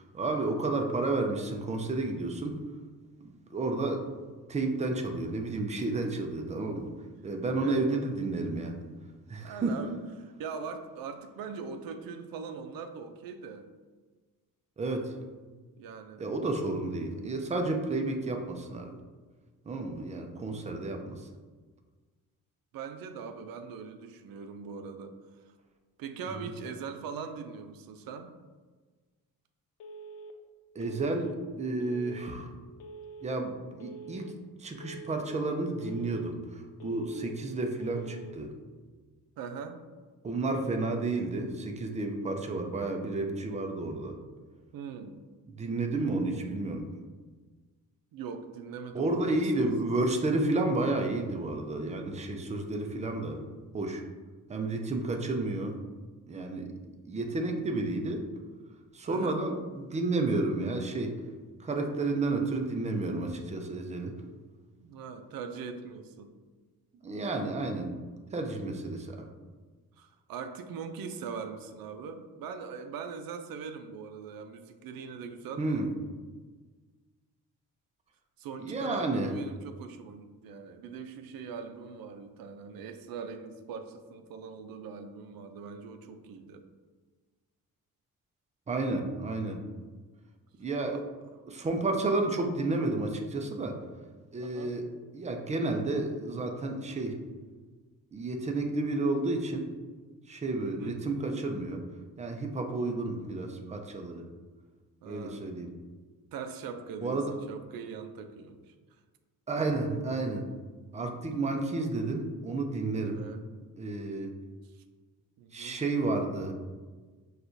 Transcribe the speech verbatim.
Abi o kadar para vermişsin, konsere gidiyorsun. Orada teypten çalıyor, ne bileyim bir şeyden çalıyor, tamam mı? E, ben onu evde de dinlerim ya. Yani abi. Ya art- artık bence ototune falan onlar da okey de. Evet. Yani Ya o da sorun değil. E, sadece playback yapmasın abi. Tamam mı? Yani konserde yapmasın. bence de abi ben de öyle düşünüyorum bu arada. Peki Hı abi hı. hiç Ezel falan dinliyor musun sen? Ezel e, ya i- ilk çıkış parçalarını dinliyordum. Bu sekizle filan çıktı. Hı hı. Onlar fena değildi. Sekiz diye bir parça var. Bayağı bir rapçi vardı orada. Hmm. Dinledin mi onu hiç bilmiyorum. Yok dinlemedim Orada abi iyiydi. ismi. Verse'leri filan bayağı iyiydi bu arada. Yani şey sözleri filan da hoş. Hem ritim kaçırmıyor. Yani yetenekli biriydi. Hı hı. Sonradan dinlemiyorum ya şey karakterinden ötürü dinlemiyorum açıkçası Ezel'i. Ha, tercih etmiyorsun. Yani aynen tercih meselesi abi. Arctic Monkeys sever misin abi? Ben ben Ezel severim bu arada ya. Müzikleri yine de güzel de. Hmm. Son çıkan albümü Yani benim çok hoşuma gitti yani. Bir de şu şey albüm var bir tane. Hani Esrarengiz parçasının falan olduğu bir albüm vardı. Bence o çok iyiydi. aynen aynen. Ya A- son parçaları çok dinlemedim açıkçası da. Ee, Aha. Ya genelde zaten şey yetenekli biri olduğu için şey Hı böyle hı. ritim kaçırmıyor. Yani hip hop'a uygun biraz parçaları. Öyle Ha, söyleyeyim. ters şapka Bu diyorsun. arada Şapkayı yan takıyormuş. aynen aynen. Arctic Monkeys dedin. Onu dinlerim. Evet. Ee, Hı hı. Şey vardı.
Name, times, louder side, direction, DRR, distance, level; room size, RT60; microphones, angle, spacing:
voice 1, 0.1-2.6 3.5-4.1 4.5-6.9 7.2-8.8 9.3-9.8 14.8-15.2 16.2-18.9 19.7-21.3 26.4-26.5 30.8-32.5 33.2-34.3 34.6-38.5 40.2-44.1 45.6-46.9 48.9-53.4 53.7-54.0 54.5-55.7 56.3-56.7 57.0-58.2 58.9-61.1 61.6-64.1 67.0-68.0 68.3-69.3 75.6-75.9 78.6-79.3 88.7-89.6 90.6-91.0 91.5-93.8 94.3-94.8 95.1-97.1 98.1-99.7 100.3-101.8 102.2-104.2 105.0-105.7 107.0-107.3 109.5-110.5 110.9-113.2 113.8-114.4 115.5-116.5, right 2 dB, 20° right, 3 dB, 0.4 m, -31 dB
voice 2, 7.6-8.1 9.4-13.7 15.8-16.3 22.7-25.2 26.0-28.4 39.4-39.8 44.7-45.2 48.1-49.6 59.1-59.4 64.8-66.4 70.0-75.8 78.4-86.6 90.9-91.0 94.4-94.7 100.6-101.0 105.0-105.5 106.3-108.7 113.1-113.4 115.4-115.8, right 5 dB, 75° right, 7 dB, 0.5 m, -41 dB
Telephone, 29.8-30.3 30.8-31.3 31.8-32.3 32.8-33.3 33.8-34.3 34.8-35.3 35.8-36.3 36.8-37.3 37.8-38.3, right 3 dB, 75° left, 0.5 m, -45 dB
6.0 x 2.3 x 2.6 m, 1.4 s
cardioid pair, 140°, 35 cm